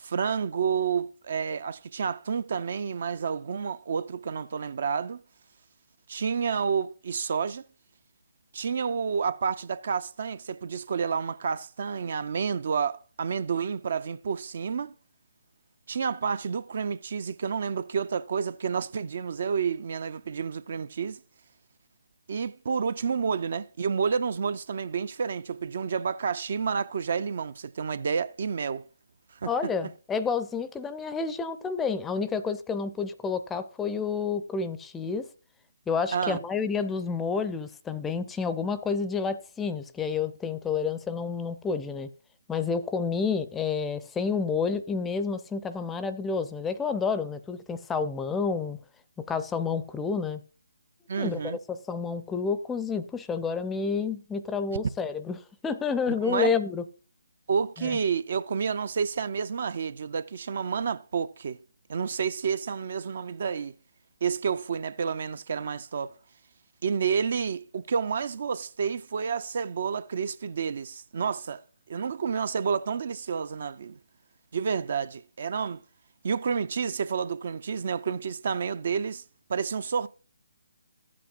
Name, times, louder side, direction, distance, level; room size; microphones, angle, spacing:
voice 1, 0.0-5.2 6.1-7.6 8.5-14.9 15.9-21.2 22.3-28.8 29.4-29.5 36.1-36.4 51.1-51.6 56.2-56.5 57.5-61.6 61.9-63.7 64.2-66.1 66.8-71.6 71.9-74.0 74.5-75.8 76.2-79.2 79.5-80.1, right 6 dB, 50° right, 0.4 m, -29 dB
voice 2, 29.5-35.3 35.9-42.1 42.5-48.8 49.2-50.4 51.2-56.9 57.8-58.0, left 5 dB, 10° left, 0.5 m, -29 dB
14.0 x 8.6 x 2.4 m
figure-of-eight pair, 145°, 0 cm